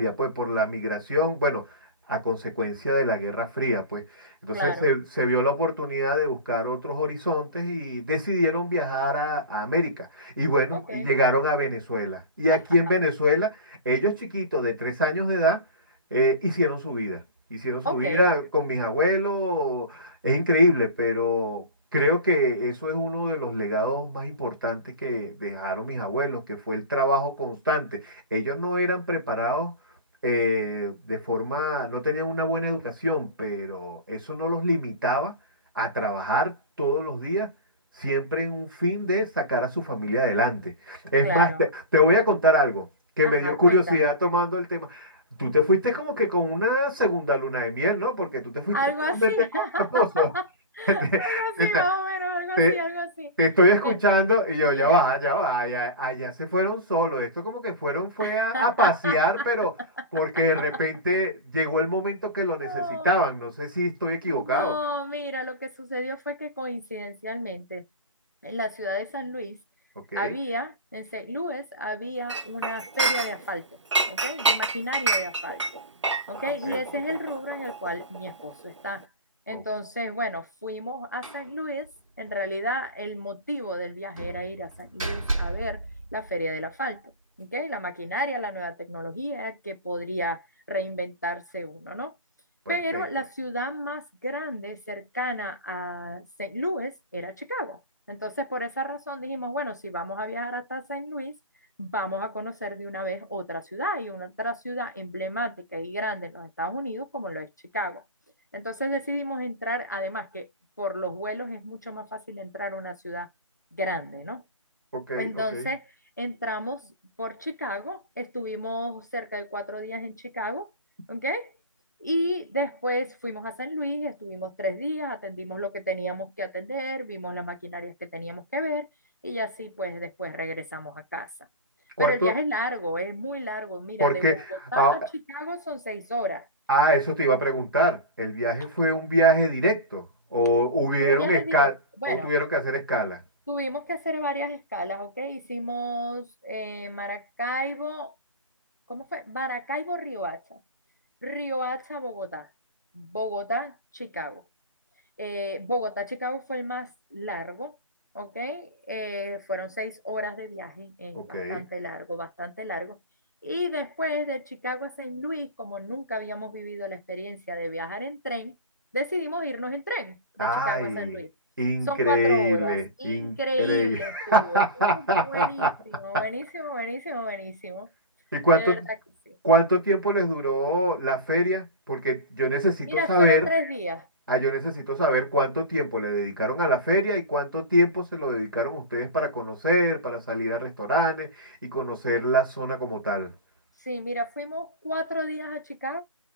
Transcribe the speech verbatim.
pues por la migración, bueno, a consecuencia de la Guerra Fría, pues. Entonces claro. se, se vio la oportunidad de buscar otros horizontes y decidieron viajar a, a América. Y bueno, okay. y llegaron a Venezuela. Y aquí en Venezuela, ellos chiquitos de tres años de edad, eh, hicieron su vida. Hicieron su okay. vida con mis abuelos. Es increíble, pero creo que eso es uno de los legados más importantes que dejaron mis abuelos, que fue el trabajo constante. Ellos no eran preparados Eh, de forma, no tenían una buena educación, pero eso no los limitaba a trabajar todos los días, siempre en un fin de sacar a su familia adelante. Es claro. más, te, te voy a contar algo que Ajá, me dio curiosidad cuéntame. tomando el tema. Tú te fuiste como que con una segunda luna de miel, ¿no? Porque tú te fuiste algo así. Con tu esposo. Sí, más o menos, algo te, así, algo así. Te estoy escuchando y yo, ya va, ya va, allá, allá se fueron solos. Esto como que fueron, fue a, a pasear, pero porque de repente llegó el momento que lo necesitaban. No sé si estoy equivocado. No, mira, lo que sucedió fue que coincidencialmente en la ciudad de San Luis okay. había, en Saint Louis, había una feria de asfalto, ¿okay? De maquinaria de asfalto, ¿okay? Okay. Y ese es el rubro en el cual mi esposo está. Entonces, bueno, fuimos a Saint Louis. En realidad, el motivo del viaje era ir a Saint Louis a ver la feria del asfalto, ¿okay? La maquinaria, la nueva tecnología que podría reinventarse uno, ¿no? Perfecto. Pero la ciudad más grande cercana a Saint Louis era Chicago. Entonces, por esa razón dijimos, bueno, si vamos a viajar hasta Saint Louis, vamos a conocer de una vez otra ciudad, y una otra ciudad emblemática y grande en los Estados Unidos como lo es Chicago. Entonces decidimos entrar, además que por los vuelos es mucho más fácil entrar a una ciudad grande, ¿no? Okay, Entonces okay. entramos por Chicago, estuvimos cerca de cuatro días en Chicago, ¿ok? Y después fuimos a San Luis, estuvimos tres días, atendimos lo que teníamos que atender, vimos las maquinarias que teníamos que ver, y así pues después regresamos a casa. Pero el viaje es largo, es muy largo. Mira, de Bogotá a Chicago son seis horas. Ah, eso te iba a preguntar. ¿El viaje fue un viaje directo? ¿O hubieron, escal bueno, ¿o tuvieron que hacer escala? Tuvimos que hacer varias escalas, ¿ok? Hicimos eh, Maracaibo, ¿cómo fue? Maracaibo, Riohacha. Riohacha, Bogotá. Bogotá, Chicago. Eh, Bogotá, Chicago fue el más largo. Ok, eh, fueron seis horas de viaje, eh, okay. bastante largo, bastante largo. Y después de Chicago a Saint Louis, como nunca habíamos vivido la experiencia de viajar en tren, decidimos irnos en tren de Ay, Chicago a Saint Louis. Increíble, Son cuatro horas, increíble. increíble. buenísimo, buenísimo, buenísimo, buenísimo. ¿Y cuánto, sí. cuánto tiempo les duró la feria? Porque yo necesito Mira, saber... tres días. Ah, yo necesito saber cuánto tiempo le dedicaron a la feria y cuánto tiempo se lo dedicaron ustedes para conocer, para salir a restaurantes y conocer la zona como tal. Sí, mira, fuimos cuatro días a Chicago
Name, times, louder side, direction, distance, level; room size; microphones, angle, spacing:
voice 1, 0.0-1.7 2.1-15.6 16.1-17.2 17.5-21.7 21.9-29.7 30.2-35.3 35.7-37.5 38.0-41.7 41.9-42.9 43.2-45.1 45.4-48.8 49.1-49.3 49.9-50.3 50.9-51.8 52.6-52.8 53.4-59.7 60.1-64.7 70.1-70.3 76.7-76.8 79.5-79.6 92.7-93.0 114.9-115.7 132.0-132.3 134.0-135.0 136.7-140.0 140.3-141.7 142.1-143.2 161.1-161.6 170.4-171.2 171.6-175.7 176.1-176.2 178.3-178.8 179.4-183.5 184.3-193.3, equal, 40° right, 0.8 m, -24 dB
voice 2, 4.5-4.9 10.7-11.1 12.8-12.9 17.8-18.2 41.2-41.6 43.2-44.1 48.7-50.4 50.7-53.3 53.8-54.0 54.7-55.1 58.2-59.5 60.0-60.1 60.3-60.8 62.6-63.1 64.3-67.8 68.4-69.6 70.2-73.6 74.1-75.6 76.3-79.1 79.5-81.9 82.2-85.8 86.1-87.0 87.4-92.1 92.7-97.8 98.1-101.3 101.8-108.0 108.5-110.5 110.8-113.3 113.7-114.4 115.1-116.9 117.2-120.7 121.1-121.5 122.0-128.9 129.2-131.3 132.0-135.0 135.3-136.5 141.0-141.7 142.0-142.3 143.5-148.1 148.9-150.6 151.2-152.5 152.9-154.4 155.2-157.7 158.1-163.0 163.4-168.5 168.9-171.3 171.8-174.6 175.2-177.9 178.5-178.8 179.3-179.4 182.9-184.1 193.8-196.0, equal, 35° left, 0.3 m, -31 dB
Chink clink, 72.3-73.6 73.9-78.5 78.8-79.0, right 3 dB, 60° right, 0.4 m, -27 dB
Slam, 81.2-81.5 81.8-81.9 82.3-82.4 84.2-86.8, right 2 dB, 85° right, 0.8 m, -33 dB
2.2 x 2.1 x 3.0 m
figure-of-eight pair, 165°, 17 cm